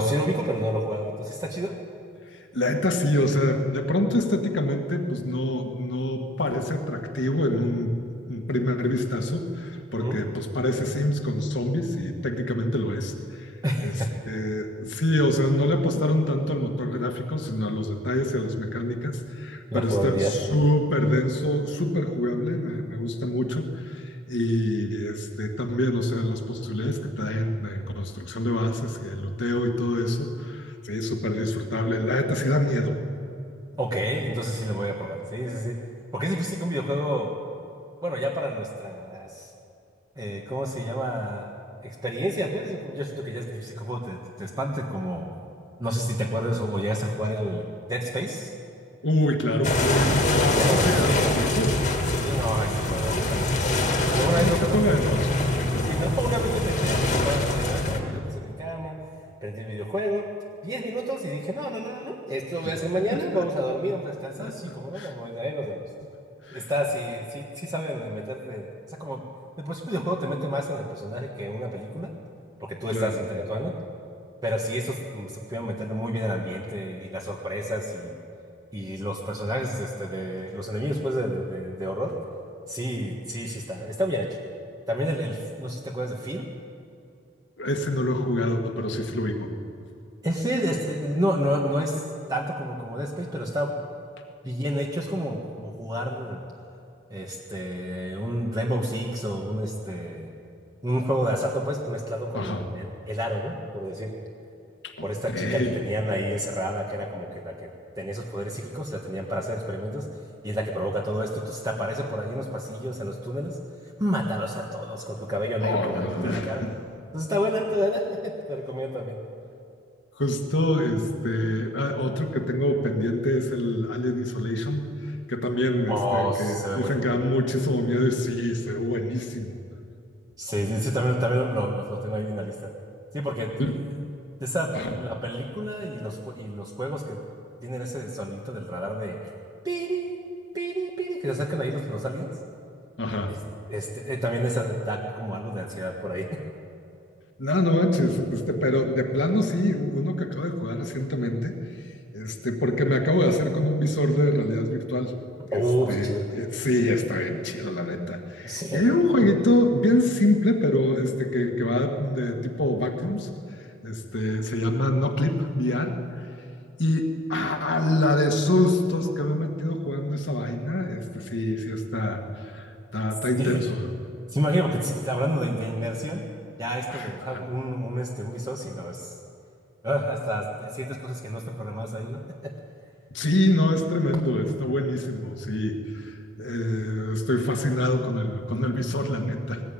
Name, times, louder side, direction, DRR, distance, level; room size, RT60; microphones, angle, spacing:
voice 1, 0.0-1.7 9.9-10.2 13.6-14.1 19.7-20.3 33.7-35.7 36.1-37.3 38.0-39.5 40.2-41.5 41.8-45.3 45.8-47.6 47.9-48.5 50.6-51.3 52.2-53.5 54.1-54.8 55.9-58.9 59.4-60.2 60.6-65.8 66.5-69.2 69.6-72.1 72.6-73.7 74.4-78.2 78.7-82.1 82.7-84.3 84.9-86.4 90.2-92.0 92.3-93.7 94.4-96.4 97.1-100.3 100.8-104.1 105.0-107.7 108.0-110.1 110.4-113.6 114.0-116.6 117.1-119.2 125.9-127.0 130.4-132.7 133.1-133.5 134.4-137.2 137.6-139.2 139.6-140.1 140.5-142.3 143.3-143.4 143.7-146.2 155.5-156.3 158.4-158.8 173.4-173.6 174.3-176.2 176.6-179.2 179.8-182.5, equal, 20° right, -1 dB, 1.5 m, -29 dB
voice 2, 2.5-7.9 8.3-13.1 13.4-13.5 13.8-13.9 14.2-33.0 49.0-51.8 54.2-55.9 63.3-63.4 64.4-65.1 66.5-66.7 72.9-73.1 87.6-89.5 102.3-102.6 104.8-104.9 105.3-105.8 115.6-116.7 120.2-124.8 125.3-129.6 133.6-133.8 134.7-134.9 143.0-143.3 147.4-151.5 152.1-155.1 155.5-155.6 155.9-163.3 163.8-166.0 166.8-172.7 172.9-173.8 176.9-177.4 183.1-185.8 186.0-189.6, left 1 dB, 75° left, 4 dB, 1.9 m, -25 dB
sound 1, 49.6-58.0, left 1 dB, 40° left, 2.0 m, -24 dB
19.5 x 15.5 x 8.8 m, 2.6 s
head